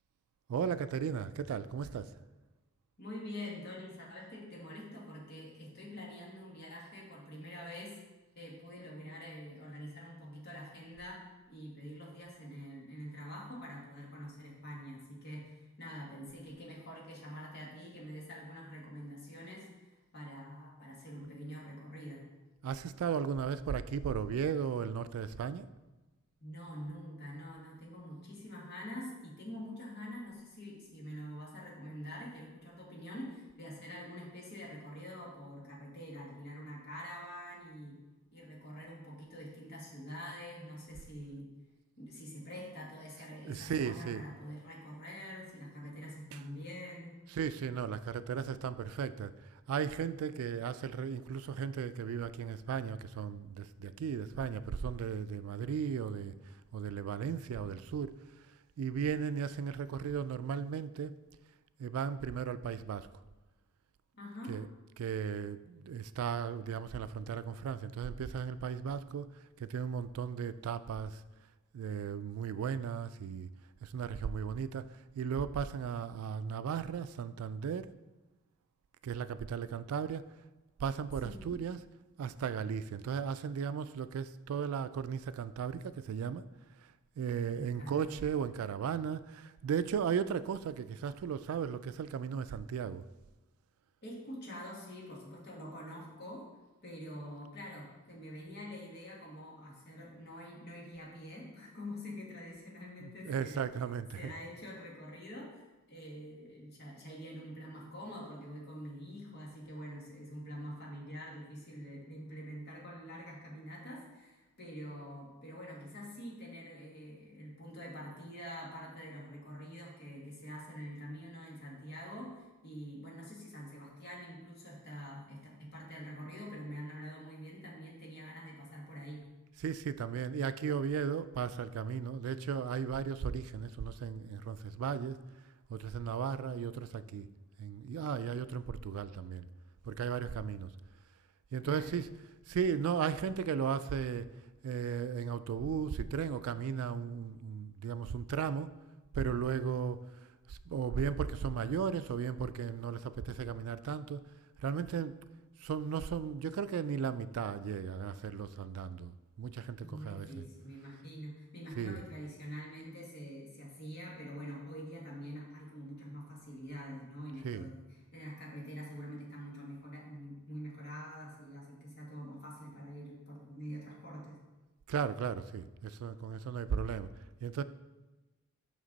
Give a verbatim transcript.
Hola Caterina, ¿qué tal? ¿Cómo estás? Muy bien, Tony, sabes que te molesto porque estoy planeando un viaje por primera vez. Eh, pude lograr eh, organizar un poquito la agenda y pedir los días en el, en el trabajo para poder conocer España. Así que nada, pensé que qué mejor que llamarte a ti, que me des algunas recomendaciones para, para hacer un pequeño recorrido. ¿Has estado alguna vez por aquí, por Oviedo o el norte de España? No, nunca, no, no, tengo muchísimas ganas y tengo muchas ganas, no sé si, si me lo vas a recomendar, quiero escuchar tu opinión, de hacer alguna especie de recorrido por carretera, alquilar una caravan y, y recorrer un poquito distintas ciudades, no sé si, si se presta toda esa, esa Sí, zona para sí. poder recorrer, si las carreteras están bien. Sí, sí, no, las carreteras están perfectas. Hay gente que hace, el re- incluso gente que vive aquí en España, que son de, de aquí, de España, pero son de, de Madrid o de, o de Valencia o del sur, y vienen y hacen el recorrido normalmente, eh, van primero al País Vasco, Ajá, que, que está, digamos, en la frontera con Francia. Entonces empiezas en el País Vasco, que tiene un montón de tapas eh, muy buenas y es una región muy bonita. Y luego pasan a, a Navarra, Santander, que es la capital de Cantabria, pasan por sí, Asturias hasta Galicia. Entonces hacen, digamos, lo que es toda la cornisa cantábrica, que se llama, eh, en ajá. coche o en caravana. De hecho, hay otra cosa que quizás tú lo sabes, lo que es el Camino de Santiago. He escuchado, sí, por supuesto que lo conozco, pero claro, se me venía la idea como hacer, no, i- no iría a pie, como sé que tradicionalmente se, Exactamente. se ha hecho el recorrido, eh, ya, ya iría en un plan más cómodo porque voy con mi hijo, así que bueno, es, es un plan más familiar, difícil de, de implementar con largas caminatas, pero, pero bueno, quizás sí tener eh, el punto de partida, parte de los recorridos que, que se hacen en el camino en Santiago y bueno, no sé si San Sebastián incluso está, está- es parte del recorrido, pero me han hablado muy bien, también tenía ganas de pasar por ahí. Sí, sí, también. Y aquí Oviedo pasa el camino. De hecho, hay varios orígenes, unos en, en Roncesvalles, otros en Navarra y otros aquí. En- y, ah, y hay otro en Portugal también, porque hay varios caminos. Y entonces Claro. sí, sí, no, hay gente que lo hace eh, en autobús y tren o camina un, un, digamos, un tramo, pero luego, o bien porque son mayores o bien porque no les apetece caminar tanto, realmente son, no son, yo creo que ni la mitad llegan a hacerlos andando. Mucha gente Es muy coge a veces. difícil, me imagino. Me imagino que Sí, tradicionalmente se, se hacía, pero bueno, hoy día también hay como muchas más facilidades, ¿no? En esto sí. de, de las carreteras seguramente están mucho mejora- muy mejoradas y hacen que sea todo más fácil para ir por medio de transportes. Claro, claro, sí. Eso, con eso no hay problema. Y entonces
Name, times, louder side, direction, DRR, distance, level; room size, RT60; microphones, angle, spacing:
voice 1, 0.5-2.1 22.6-25.7 43.4-44.2 46.3-46.5 47.3-58.2 58.8-61.1 61.8-63.1 64.5-64.7 65.0-71.2 71.7-73.5 73.8-77.9 79.0-80.3 80.8-81.9 82.2-86.4 86.8-93.0 103.0-104.3 129.6-135.2 135.7-137.3 137.6-139.5 139.8-140.7 141.5-144.3 144.6-148.7 149.1-150.1 150.5-154.2 154.6-155.2 155.6-160.5 161.7-162.0 167.4-167.7 174.9-177.1 177.4-177.6, right 7 dB, 80° right, 14 dB, 0.3 m, -36 dB
voice 2, 3.0-8.0 8.3-22.2 26.4-38.0 38.3-41.5 42.0-47.1 64.1-64.6 81.2-81.5 87.5-88.2 94.0-96.5 96.8-103.6 104.1-129.2 141.6-141.9 159.8-167.8 168.1-174.4, equal, 50° left, -3 dB, 1.9 m, -46 dB
6.2 x 5.8 x 4.0 m, 1.1 s
head